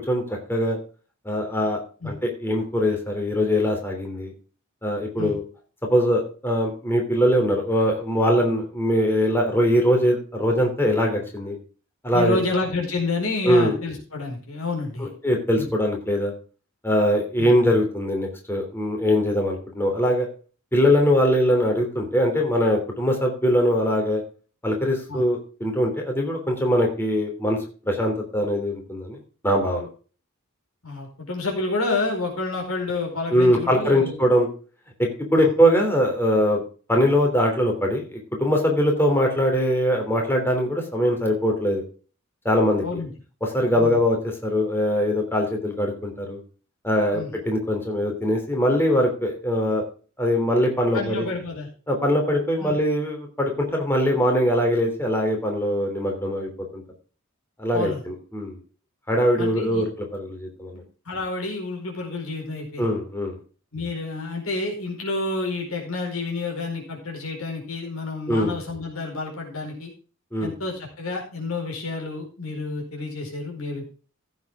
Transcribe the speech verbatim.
కూర్చొని చక్కగా ఆహ్, ఆహ్, హ్మ్. అంటే ఏం కూర చేశారు? ఈరోజు ఎలా సాగింది? ఆహ్, ఇప్పుడు హ్మ్. సపోజ్ ఆహ్, మీ పిల్లలే ఉన్నారు. ఆహ్, వాళ్ళని మీ ఎలా రో ఈ రోజు రోజంతా ఎలా గడిచింది? అలాగే ఈరోజు ఎలా గడిచిందని ఆహ్, హ్మ్. తెలుసుకోవడానికి. అవునండి. ఏ హ్మ్. తెలుసుకోవడానికి లేదా ఆహ్, హ్మ్. ఏం జరుగుతుంది నెక్స్ట్? హ్మ్. ఏం చేద్దాం అనుకుంటున్నావు? అలాగా పిల్లలను వాళ్ళు ఈళ్ళని అడుగుతుంటే అంటే మన కుటుంబ సభ్యులను అలాగా ఆ! పలకరిస్తూ తింటూ ఉంటే అది గూడా కొంచెం మనకి మనసుకు ప్రశాంతత అనేది ఉంటుందని నా భావన. ఆ! కుటుంబ సభ్యులు గూడా ఒకళ్ళనొకళ్ళు హ్మ్. పలకరించుకుంటూ పలకరించుకోవడం. ఎక్ ఇప్పుడు ఆ! ఎక్కువగా ఆహ్, పనిలో దాంట్లలో పడి ఈ కుటుంబ సభ్యులతో మాట్లాడే మాట్లాడడానికి గూడా సమయం సరిపోవట్లేదు చాలా మందికి. అవునండి. వస్తారు అవును. గబగబా వచ్చేస్తారు. ఆహ్, ఏదో కాళ్ళు చేతులు కడుక్కుంటారు. ఆహ్, హ్మ్. పెట్టింది కొంచెం ఏదో తినేసి మళ్ళీ వర్క్ ఆహ్, అది మళ్ళీ పనిలో పనిలో పడి పడిపోతారు. ఆ! పనిలో పడిపోయి హ్మ్. మళ్ళీ పడుకుంటారు. మళ్ళీ మార్నింగ్ అలాగే లేచి అలాగే పనిలో నిమగ్నం అయిపోతుంటారు. అవును. అలాగైపోయింది. హ్మ్. హడావిడి ఉరు అంటే ఈ ఉరుకుల పరుగుల జీవితం అన్నట్టు. హడావిడి, ఉరుకులు పరుగుల జీవితం అయిపోయింది. హ్మ్. హ్మ్. మీరు అంటే ఇంట్లో ఈ టెక్నాలజీ వినియోగాన్ని కట్టడి చేయటానికి, మనం హ్మ్. మానవ సంబంధాలు బలపడడానికి హ్మ్. ఎంతో చక్కగా ఎన్నో విషయాలు మీరు తెలియజేశారు. మీ అభి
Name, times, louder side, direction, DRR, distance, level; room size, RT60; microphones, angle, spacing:
voice 1, 0.1-0.8 1.2-1.8 2.0-4.3 4.8-5.4 5.9-11.6 12.0-12.4 13.4-13.8 15.0-16.3 16.8-20.3 20.7-24.2 24.6-27.6 27.8-29.2 29.4-29.9 33.3-34.5 35.0-36.6 36.9-41.8 42.4-42.8 43.4-44.2 44.4-46.4 46.8-49.8 50.2-51.3 51.9-56.8 57.6-58.6 59.1-60.8 62.8-63.3 68.3-68.6 70.3-70.5, equal, 10° left, 2 dB, 3.2 m, -22 dB
voice 2, 12.1-15.1 15.6-15.7 17.4-17.5 25.1-25.2 30.8-34.2 35.3-35.5 42.8-43.1 43.7-44.0 47.1-47.3 50.9-51.7 52.6-52.8 57.7-58.0 59.4-59.9 61.0-62.9 63.7-69.9 70.4-73.9, left 3 dB, 80° left, -1 dB, 4.7 m, -29 dB
15.5 x 8.1 x 3.6 m, 0.39 s
head